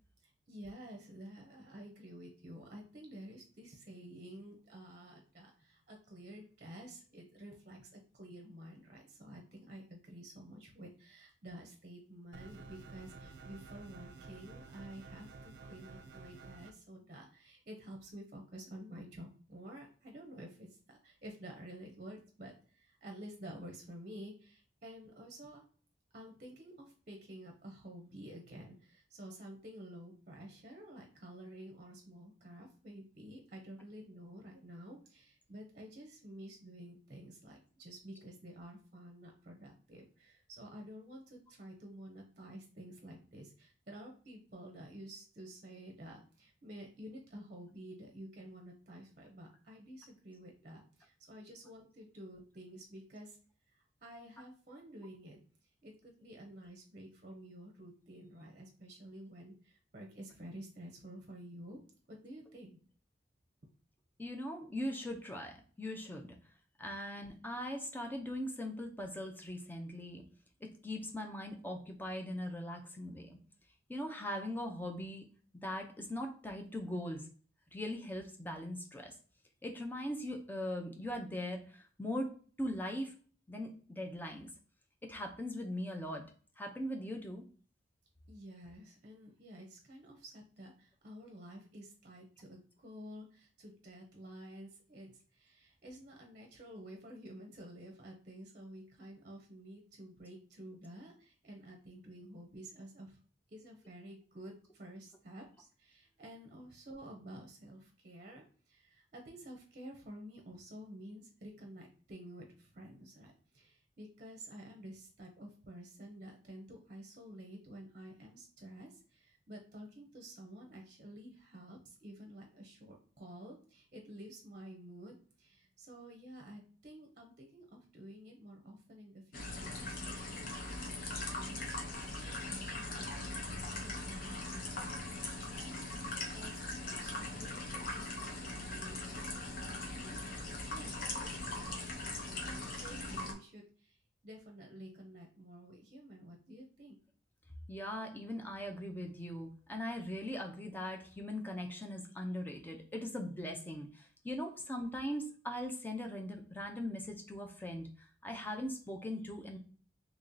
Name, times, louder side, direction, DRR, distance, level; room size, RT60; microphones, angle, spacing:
voice 1, 0.2-25.6 26.1-53.4 54.0-55.4 55.8-61.8 62.1-62.8 88.3-103.2 103.5-132.0 132.2-144.0 144.2-147.0, right 1 dB, 40° right, 1 dB, 0.7 m, -51 dB
sound 1, 12.3-16.7, right 3 dB, 70° right, 0.4 m, -52 dB
voice 2, 64.2-66.4 66.8-70.2 70.8-73.4 73.9-75.3 75.6-77.2 77.7-79.1 79.6-82.3 82.6-83.1 83.5-84.5 85.0-86.3 86.6-87.4 147.7-159.6, left 1 dB, 10° left, 3 dB, 0.5 m, -40 dB
sound 2, 129.3-143.3, left 2 dB, 50° left, 0.7 m, -40 dB
3.0 x 2.8 x 3.8 m, 0.43 s
head